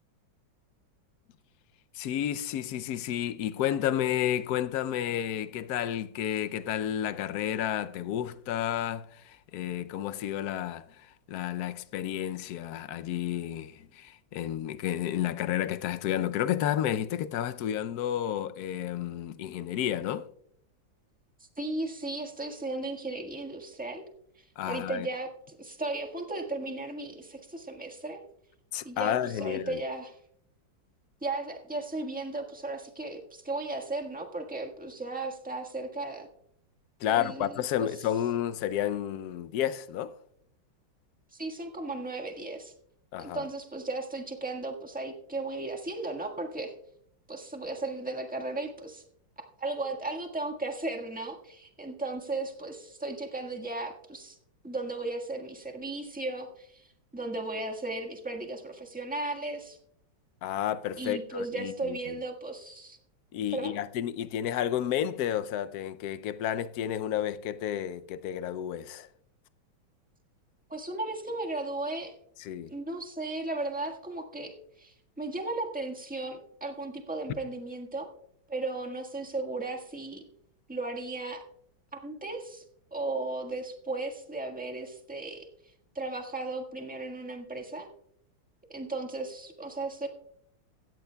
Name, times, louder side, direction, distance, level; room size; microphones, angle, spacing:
voice 1, 1.9-20.3 24.6-25.1 28.7-29.8 37.0-40.1 43.1-43.4 60.4-62.0 63.3-69.1 72.4-72.7, left 11 dB, 70° left, 0.9 m, -31 dB
voice 2, 21.6-24.0 24.4-28.2 28.8-30.1 31.2-36.3 37.0-37.9 41.3-42.7 43.2-46.7 47.3-49.0 49.6-54.4 54.6-59.8 61.0-63.0 63.5-63.7 70.7-72.1 72.7-78.1 78.5-80.2 80.7-81.4 81.9-82.6 82.9-85.5 85.9-87.9 88.7-90.1, right 2 dB, 5° right, 1.3 m, -36 dB
17.0 x 14.0 x 2.3 m
omnidirectional pair, 2.2 m